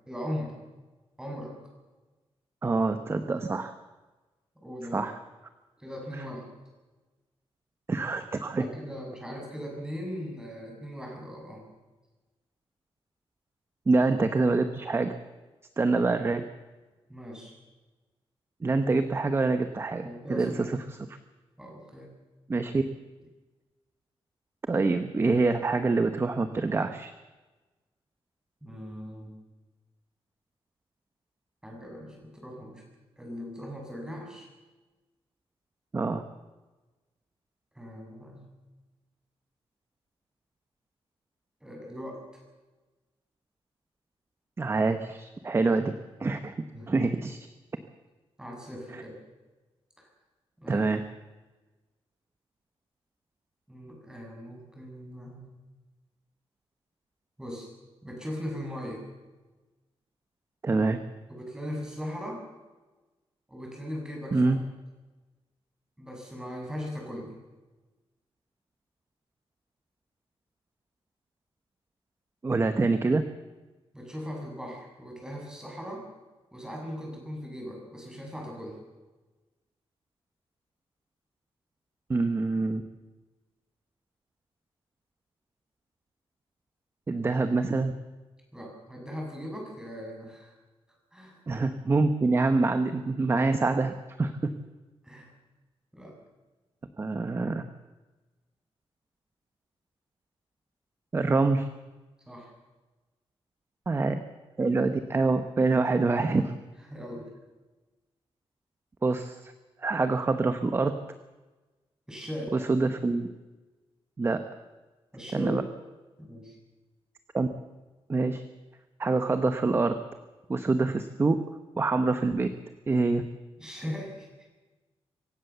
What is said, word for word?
العمر. عمرك. اه تصدق صح. قول يلا. صح. كده اتنين واحد. لا طيب. كده مش عارف، كده اتنين آه، اتنين واحد اه اه. لا انت كده ما جبتش حاجة. استنى بقى الراجع. ماشي. لا انت جبت حاجة ولا انا جبت حاجة، كده كده لسه صفر. صفر صفر. اه اوكي. ماشي. طيب ايه هي الحاجة اللي بتروح وما بترجعش؟ مم. حاجة مش بتروح ومش بت... اللي بتروح ما بترجعش. اه. آه. آه، الوقت. عاش، حلوة دي. ماشي. قعد صفر كده. ماشي. تمام. م- آه، ممكن. بص، بتشوفني في المية تمام. وبتلاقيني في الصحراء وبتلاقيني في جيبك مم. ساعات، بس ما ينفعش تاكلني. قولها تاني كده. بتشوفها في البحر وبتلاقيها في الصحراء، وساعات ممكن تكون في جيبك بس مش هينفع تاكلها. مم. الذهب مثلا. لا، الدهب في جيبك آه، ممكن يا عم، عندي معايا ساعة دهب. لا. آه. الرمل. صح. عاش. حلوة دي، أيوة بين واحد واحد. يلا. بص، حاجة خضرة في الأرض الشاي. وسودة في ال... لا. استنى بقى. الشاي. ماشي. استنى. ماشي. حاجة خضرة في الأرض وسودة في السوق وحمرا في البيت، ايه هي؟ الشاي.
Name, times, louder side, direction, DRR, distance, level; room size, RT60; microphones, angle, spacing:
voice 1, 0.1-0.5 1.2-1.5 4.6-5.0 5.8-6.5 8.6-11.6 17.1-17.6 20.0-20.9 21.6-22.1 28.6-29.3 31.6-32.8 33.2-34.5 37.8-38.4 41.6-42.2 46.7-46.9 48.4-49.2 50.0-50.1 50.6-50.9 53.7-55.5 57.4-57.7 58.0-59.0 61.3-62.4 63.5-64.5 66.0-67.4 73.9-76.0 76.5-78.8 88.5-90.5 91.1-91.4 95.0-95.3 95.9-96.1 102.3-102.5 106.9-107.3 112.1-112.6 115.1-115.6 116.2-116.6 123.6-124.5, equal, 5° right, 0 dB, 6.9 m, -39 dB
voice 2, 2.6-3.7 4.9-5.2 7.9-8.7 13.9-15.1 15.8-16.5 18.6-21.2 22.5-22.8 24.7-27.1 35.9-36.2 44.6-45.9 46.2-46.6 46.9-47.5 48.9-49.0 50.7-51.0 60.6-61.0 64.3-64.6 72.4-73.2 82.1-82.8 87.1-87.9 91.5-94.5 97.0-97.6 101.1-101.7 103.9-104.2 104.6-106.5 109.0-109.5 109.8-110.9 112.5-113.3 114.2-114.4 115.3-115.6 117.3-117.5 118.1-118.4 119.0-119.9 120.5-121.4 121.8-122.5 122.9-123.2, right 3 dB, 25° right, 9 dB, 1.0 m, -26 dB
26.0 x 16.0 x 7.0 m, 1.2 s
wide cardioid pair, 160°, 10 cm